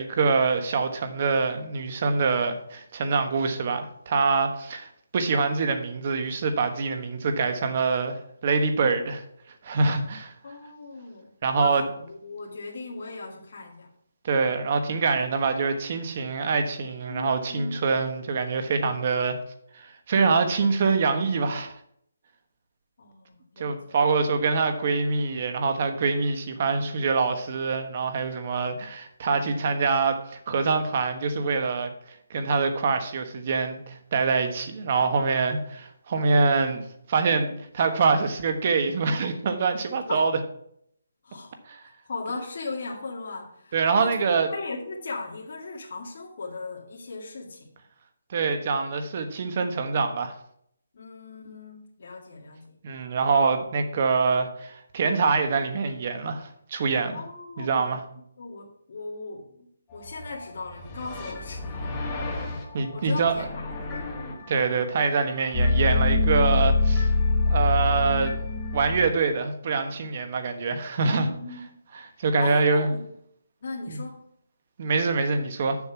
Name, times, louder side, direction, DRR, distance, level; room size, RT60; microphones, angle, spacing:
voice 1, 0.0-9.2 9.6-10.3 11.4-11.8 14.2-19.4 19.7-21.7 23.6-31.9 32.3-36.8 37.1-40.3 41.7-41.8 43.7-44.5 48.3-50.3 52.8-57.2 57.6-58.0 62.3-62.4 62.7-63.4 64.5-67.1 67.5-68.3 68.7-71.3 72.2-72.9 73.9-74.0 74.8-75.8, right 4 dB, 35° right, 7 dB, 1.2 m, -25 dB
voice 2, 10.4-13.9 17.1-17.8 23.0-24.0 40.1-40.3 41.2-41.6 41.8-47.7 50.9-52.8 57.1-58.0 58.4-62.0 62.9-64.1 71.1-71.6 72.4-73.1 73.6-74.2, left 3 dB, 50° left, -3 dB, 2.1 m, -38 dB
sound 1, 60.1-60.3 60.6-64.3 65.5-69.1, left 3 dB, 15° left, 1.3 m, -25 dB
7.2 x 6.4 x 6.0 m, 0.69 s
hypercardioid pair, 170°, 0 cm